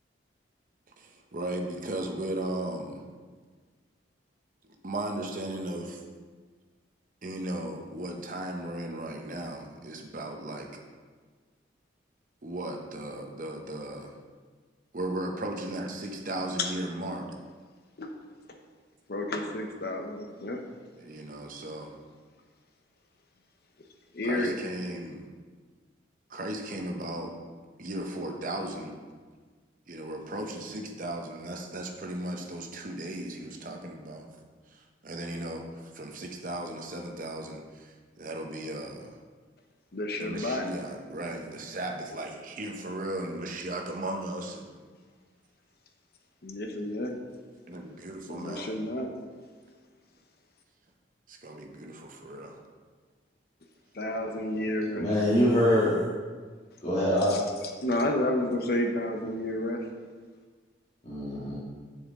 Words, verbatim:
right? Because with um my understanding of you know what time we're in right now is about like what the the the where we're approaching that six thousand year mark. Approaching six thousand, yep. You know, so Christ came, Christ came about year four thousand. You know, we're approaching six thousand. That's that's pretty much those two days he was talking about. And then, you know, from six thousand to seven thousand, that'll be uh, the Shabbat. Right, the Sabbath, like here for real, and Mashiach among us. Yes, yeah. Beautiful, man. It's gonna be beautiful for real. Thousand years. Man, you heard. Go ahead. No, I was gonna say thousand year rest. Mm-hmm.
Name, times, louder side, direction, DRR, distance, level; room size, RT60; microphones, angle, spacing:
voice 1, 1.0-3.0 4.8-6.0 7.2-10.7 12.4-14.1 14.9-17.3 21.0-21.9 24.2-25.3 26.3-27.3 27.8-28.9 29.9-34.3 34.7-39.2 40.2-44.6 47.7-48.7 51.3-52.6, right 1 dB, 45° right, 2 dB, 0.8 m, -36 dB
voice 2, 19.1-20.6 24.1-24.5 39.9-40.7 46.4-47.1 48.3-49.1 53.9-55.1 57.3-57.4 57.8-59.8, left 1 dB, 55° left, 4 dB, 0.8 m, -30 dB
voice 3, 55.0-56.0 56.8-57.3 61.0-61.6, equal, 35° left, -9 dB, 1.8 m, -24 dB
7.2 x 6.8 x 3.7 m, 1.5 s
head